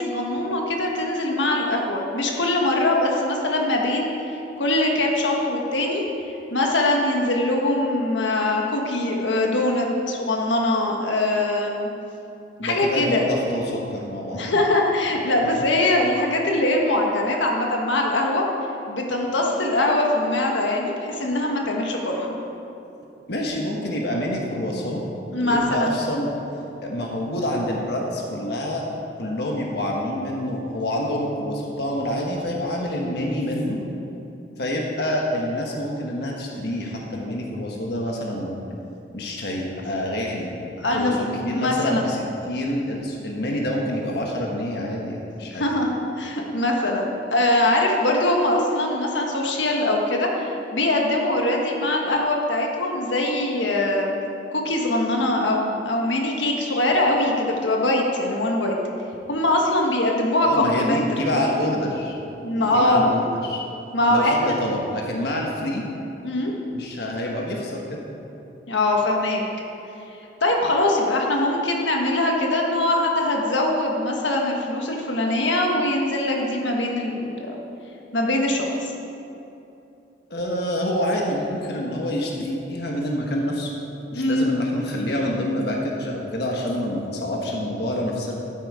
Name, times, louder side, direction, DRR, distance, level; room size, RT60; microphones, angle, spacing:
voice 1, 0.0-6.0 6.5-11.9 12.6-13.2 14.3-18.4 18.9-22.3 25.3-26.0 40.8-41.2 41.5-42.1 45.5-45.9 46.2-54.1 54.5-58.7 59.3-61.2 62.4-63.0 63.9-64.6 66.2-66.5 68.7-69.4 70.4-77.6 78.1-78.9 84.1-84.5, left 1 dB, 85° left, 0 dB, 1.4 m, -22 dB
voice 2, 12.6-14.5 15.4-15.6 23.3-25.0 25.4-26.3 26.8-28.8 29.2-33.8 34.6-38.6 39.1-45.7 60.4-62.2 62.5-63.6 64.1-65.8 66.7-68.0 80.3-83.7 84.1-88.3, left 1 dB, 60° left, -1 dB, 1.3 m, -27 dB
13.0 x 8.8 x 4.9 m, 2.8 s
head